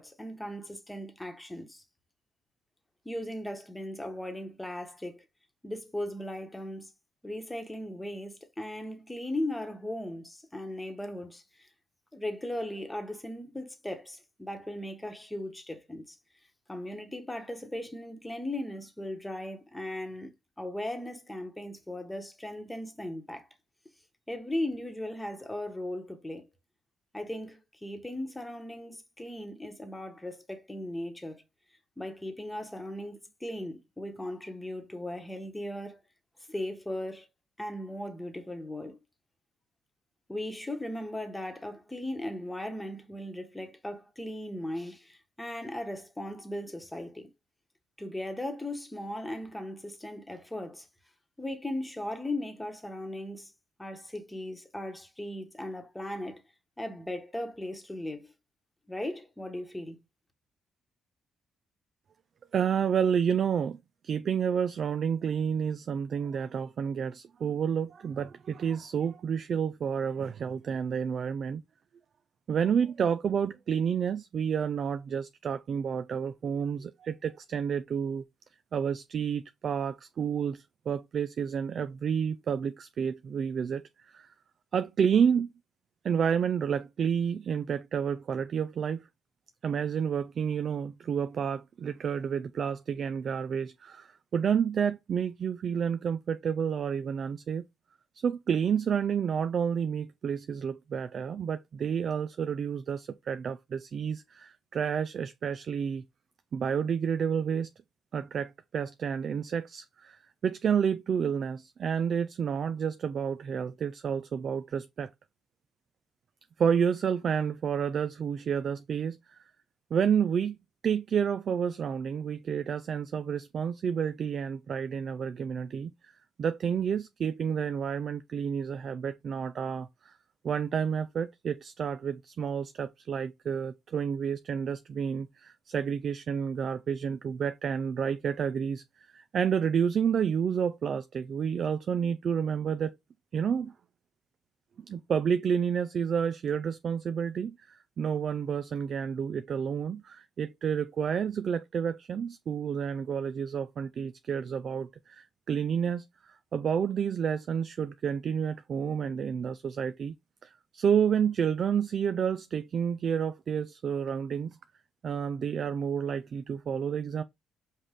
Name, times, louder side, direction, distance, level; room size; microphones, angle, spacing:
voice 1, 0.0-1.8 3.0-5.2 5.6-6.9 7.2-11.7 12.1-16.2 16.7-23.5 24.3-26.5 27.1-31.4 32.0-36.0 36.5-37.3 37.6-39.0 40.3-47.3 48.0-50.9 51.4-53.5 53.8-56.4 56.8-58.3 58.9-60.0, left 1 dB, 10° left, 1.2 m, -37 dB
voice 2, 62.5-63.8 64.0-71.6 72.5-78.2 78.7-83.8 84.1-84.3 84.7-85.5 86.0-89.1 89.6-97.6 98.1-106.0 106.5-107.7 108.1-115.1 116.6-119.2 119.9-120.6 120.8-126.1 126.4-130.1 130.4-138.8 139.1-143.0 143.3-143.7 144.9-160.1 160.4-164.6 165.0-167.2, right 7 dB, 55° right, 0.3 m, -30 dB
5.4 x 2.4 x 3.7 m
cardioid pair, 90°, 0 cm